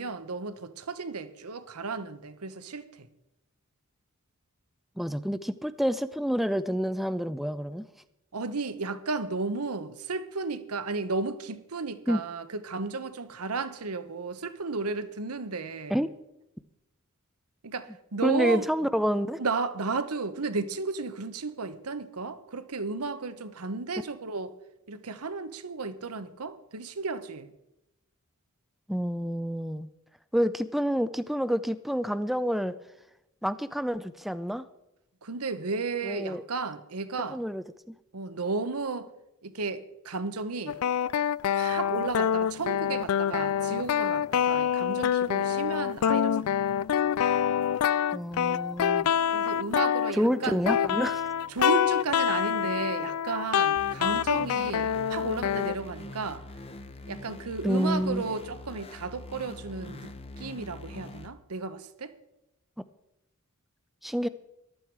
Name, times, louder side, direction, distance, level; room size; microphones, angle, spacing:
voice 1, 0.0-3.1 8.3-16.0 17.6-18.7 19.4-24.5 24.9-27.5 35.2-37.4 38.1-39.1 39.4-40.8 41.5-46.9 49.3-50.6 51.5-56.4 57.1-60.1 60.4-62.1, right 4 dB, 90° right, 1.0 m, -33 dB
voice 2, 5.0-7.9 12.1-12.2 15.9-16.1 18.2-19.4 28.9-29.9 30.3-32.8 33.4-34.6 36.0-36.4 37.3-38.0 48.1-49.1 50.1-51.2 57.6-58.2 64.0-64.3, equal, ahead, 0.4 m, -28 dB
sound 1, 40.7-55.8, left 9 dB, 75° left, 0.3 m, -26 dB
sound 2, 53.8-61.3, left 2 dB, 25° left, 0.8 m, -44 dB
14.5 x 12.0 x 4.7 m
head